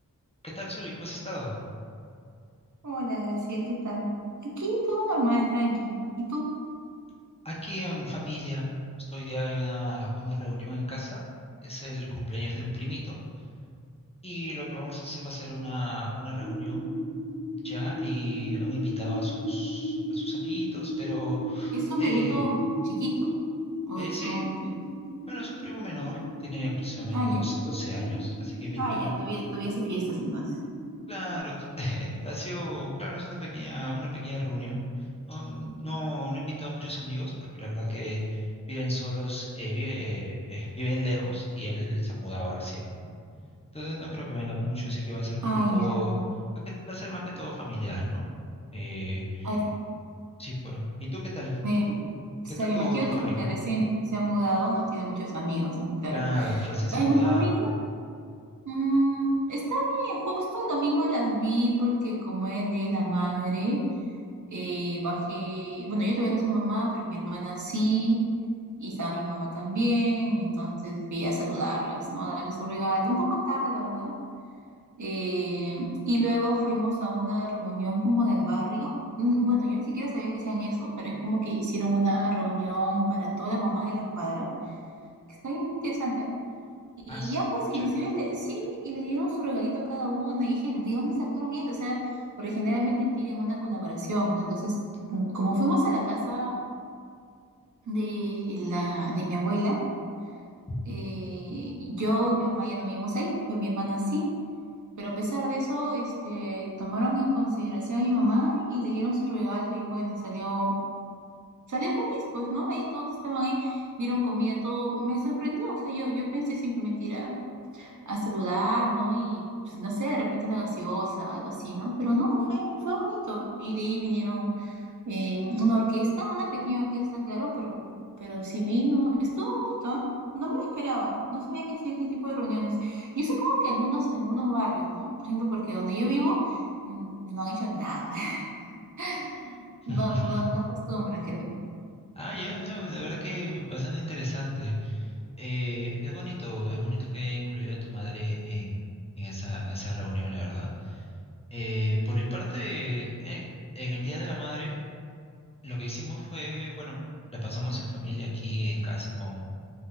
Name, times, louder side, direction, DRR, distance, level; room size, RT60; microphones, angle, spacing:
voice 1, 0.4-1.6 7.4-8.7 9.1-11.2 11.6-13.2 14.2-16.8 17.6-22.4 24.0-24.4 25.3-29.2 31.1-43.1 43.7-46.2 46.9-48.2 48.7-49.6 50.4-51.6 52.5-53.5 56.1-57.6 87.1-87.5 87.7-87.9 100.7-100.8 139.8-140.5 142.1-151.1 151.5-153.5 153.7-154.7 155.6-157.0 157.3-159.4, equal, 15° left, -5 dB, 0.5 m, -33 dB
voice 2, 2.8-4.1 4.6-5.9 6.3-6.5 21.7-22.6 22.8-23.1 23.9-24.7 27.1-27.4 28.8-30.5 45.4-46.3 49.4-49.6 51.6-52.1 52.4-56.5 56.9-57.7 58.6-63.8 64.5-68.2 68.8-74.1 75.0-78.9 79.2-84.5 85.4-86.3 87.1-92.0 92.4-94.7 95.1-96.5 97.8-99.8 100.9-104.3 105.0-110.7 111.7-117.4 117.7-127.9 128.2-130.0 130.3-138.5 139.0-139.6 139.9-140.6 140.9-141.5, right 1 dB, 55° right, -4 dB, 0.7 m, -28 dB
sound 1, 16.4-31.4, equal, 45° left, 0.9 m, -35 dB
3.4 x 2.6 x 2.2 m, 2.2 s
cardioid pair, 40°, 36 cm